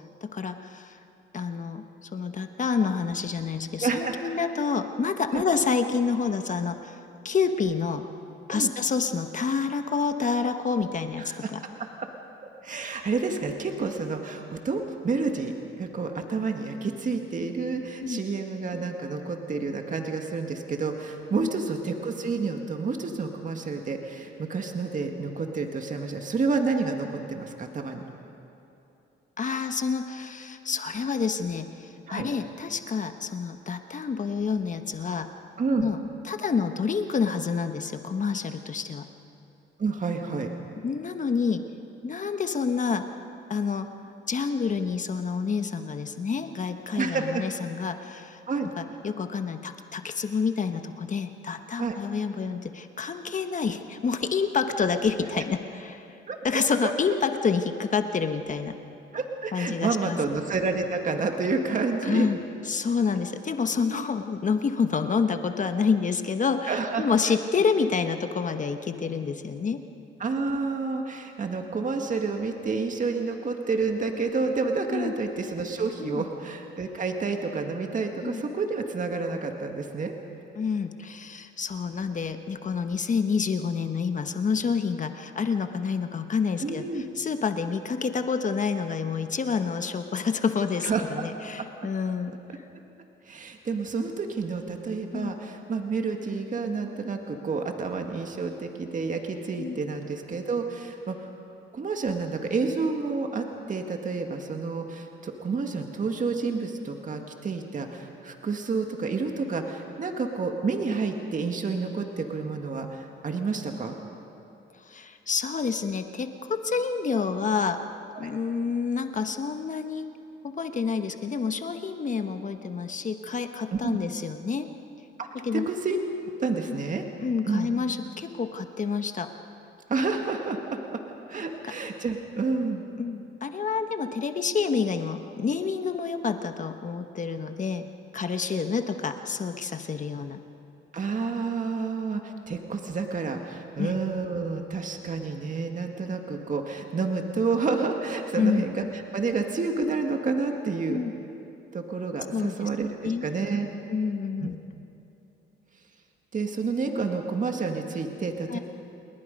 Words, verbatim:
だから、あの、そのダダーンの話じゃないんすけど、最近だと、まだまだ最近の方だと、あの、キユーピーのパスタうん。ソースのたらこたらこみたいなやつとか。あれですか、結構その、音、メロディーがこう頭に焼き付いているうん。CM がなんか残っているような感じがするんですけど、もう一つの鉄骨飲料ともう一つのコマーシャルで、昔ので残ってるとおっしゃいました。それは何が残ってますか？頭に。ああ、その、それはですね、あれ、はい。確かそのダダンボヨヨンのやつは、うん。もうただのドリンクのはずなんですよ、コマーシャルとしては。うん、はいはい。んなのに、なんでそんな、あの、ジャングルにいそうなお姉さんがですね、がい海外のお姉さんが、はい。なんかよくわかんない、たき滝壺みたいなとこで、ダダンボはい。ヨヨンボヨンって関係ない、もうインパクトだけみたいな。だかそのインパクトに引っかかってるみたいな感じがまんまとします。乗せられたかなという感うん、じ。そうなんですよ。でもその飲み物を飲んだことはないんですけど、でも知ってるみたいなとこまではいけてるんですよね。ああ、あの、コマーシャルを見て印象に残ってるんだけど、でもだからうん。といってその商品を、え、買いたいとか飲みたいとか、そうん。こには繋がらなかったんですね。うん。そう、なんで、ね、このにせんにじゅうごねんの今、その商品があるのかないのか分かんないんすけど、うん。スーパーで見かけたことないのが、もう一番の証拠だと思うんですけどね。うん。でもその時の例えば、うん。ま、メロディーがなんとなくこう頭に印象的で焼き付いてなんですけど、ま、コマーシャルなんだか映像もあって、例えばその、とコマーシャルの登場人物とか着ていた服装とか色とか、なんかこう目に入って印象に残ってくるものはありましたか？そうですね、鉄骨飲料は、うーはい。ん、なんかそんなに覚えてないですけど、でも商品名も覚えてますし、かえ買っうん。たんですよね。あ、だけど鉄骨いったんですうん、ね。うん。買いました。結構買ってました。かじゃうん。うん、あれはでもテレビ CM 以外にも、ネーミングも良かったと思ってるので、カルシウムとか想起させるような。ああ、鉄骨だから。うええ。ーん、確かにね、なんとなくこう飲むと、その辺がうん。骨が強くなるのかなっていうん。うところがそうです誘われるんですかね。うんうね。うん。ん。で、そのね、あのコマーシャルについて、たとえ。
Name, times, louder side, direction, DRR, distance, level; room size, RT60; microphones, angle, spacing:
voice 1, 0.2-1.0 1.3-7.0 7.2-8.1 8.5-11.6 18.0-18.2 21.3-21.5 29.4-35.3 35.8-39.1 40.8-41.7 42.0-43.1 43.5-43.9 44.3-48.4 48.8-56.1 56.4-58.8 59.5-60.2 62.0-62.4 62.6-69.8 74.9-75.1 76.0-76.2 78.2-78.4 80.6-92.6 95.1-95.3 99.6-99.8 114.9-117.8 118.2-120.1 120.4-124.7 125.4-125.6 126.7-126.8 127.2-129.3 131.6-131.7 133.0-137.9 138.1-140.4 143.8-144.0 148.4-148.7 150.9-151.1 152.3-152.7 153.0-153.3 153.9-154.5 158.5-158.6, left 5 dB, 40° left, 8 dB, 1.1 m, -28 dB
voice 2, 3.8-4.1 5.3-5.4 8.5-8.7 11.2-11.4 12.6-28.0 32.1-32.3 35.6-35.9 39.8-40.5 46.9-47.3 48.5-48.7 51.8-52.0 55.3-55.4 56.3-56.9 59.1-62.3 63.9-64.0 66.7-67.1 70.2-80.1 86.6-87.0 90.8-91.0 93.3-101.3 101.7-113.9 118.1-118.3 123.7-124.0 125.2-126.0 126.4-127.0 127.4-127.7 129.9-131.0 131.3-132.8 140.9-151.0 151.7-153.7 154.4-154.5 156.3-158.6, right 4 dB, 40° right, 4 dB, 1.9 m, -29 dB
29.0 x 21.0 x 5.4 m, 2.9 s
cardioid pair, 90°, 20 cm